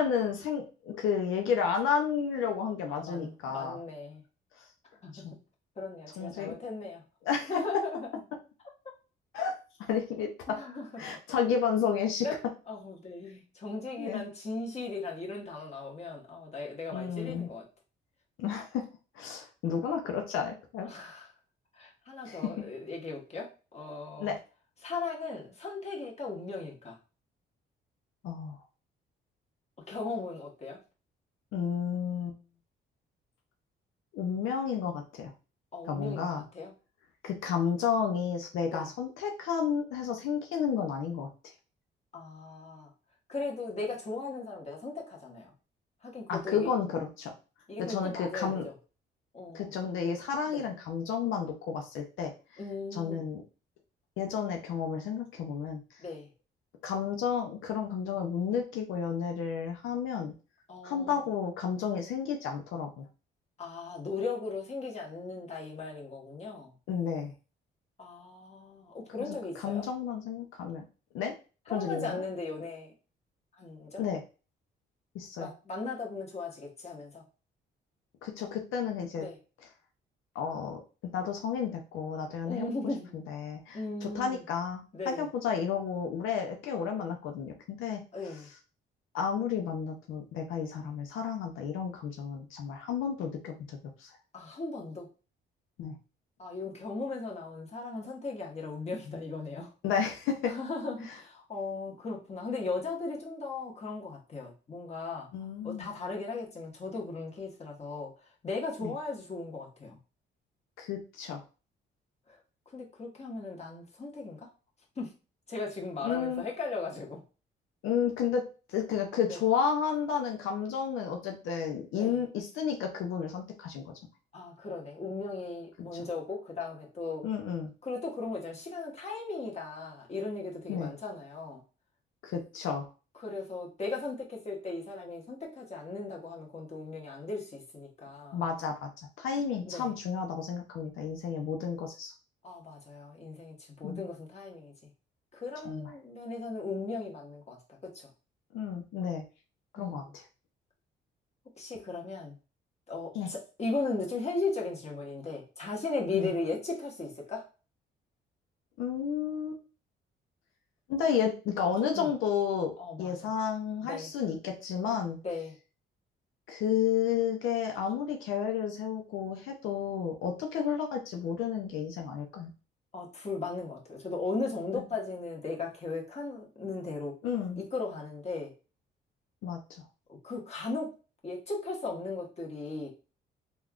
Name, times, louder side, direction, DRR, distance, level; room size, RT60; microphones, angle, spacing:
voice 1, 0.0-3.8 5.1-5.3 6.2-6.5 7.2-7.6 9.3-9.5 9.8-10.6 11.0-12.3 14.0-14.2 16.9-17.5 18.4-18.8 19.1-20.9 22.2-22.5 24.2-24.4 28.2-28.6 31.5-32.4 34.1-35.3 35.9-36.4 37.2-41.3 46.3-47.3 47.9-48.7 49.5-52.6 52.9-53.4 54.2-55.8 56.8-60.3 60.8-63.1 66.9-67.3 69.2-70.8 71.1-71.3 71.7-72.2 74.0-74.2 75.1-75.5 78.2-79.3 80.3-80.8 81.1-82.7 83.1-88.5 89.1-94.1 95.8-96.0 99.8-100.5 101.0-101.1 105.3-105.9 108.8-108.9 110.8-111.4 116.0-116.4 117.8-118.4 118.7-123.9 127.2-127.7 130.7-130.9 132.2-132.9 138.3-138.9 139.2-142.1 143.8-144.0 145.6-145.9 148.5-149.2 149.7-150.2 153.1-153.3 156.1-156.3 158.8-159.6 160.9-162.7 163.0-165.2 166.5-172.5 174.8-174.9 177.2-177.6 179.4-179.6, left 7 dB, 90° left, 3 dB, 0.5 m, -32 dB
voice 2, 2.9-4.2 5.0-5.3 5.8-7.0 7.5-8.0 10.5-11.2 12.2-12.4 12.7-17.6 20.8-21.3 21.8-24.4 24.8-27.0 29.9-30.8 35.7-36.7 38.7-38.9 42.1-42.9 43.3-45.5 46.0-46.7 47.7-48.6 49.3-49.7 50.5-50.6 52.6-53.3 56.0-56.3 60.7-61.2 63.6-66.7 68.0-69.8 71.7-72.9 73.6-74.0 75.4-77.2 79.2-79.4 82.4-83.1 83.7-84.4 84.9-85.3 88.1-88.5 94.3-95.1 96.4-99.7 100.4-105.3 105.6-108.1 108.4-110.0 112.7-114.5 115.0-115.1 115.5-117.2 119.3-119.4 121.9-122.2 124.3-127.3 127.8-131.6 133.2-138.4 139.6-139.8 142.4-144.7 145.3-147.6 147.8-148.1 149.8-150.0 151.6-152.4 152.9-157.4 161.9-162.1 162.8-163.1 163.8-164.1 165.2-165.5 172.9-177.2 177.6-178.5 180.2-180.9 181.2-182.9, left 3 dB, 35° left, -1 dB, 1.2 m, -37 dB
3.4 x 2.3 x 2.4 m, 0.33 s
cardioid pair, 90°, 20 cm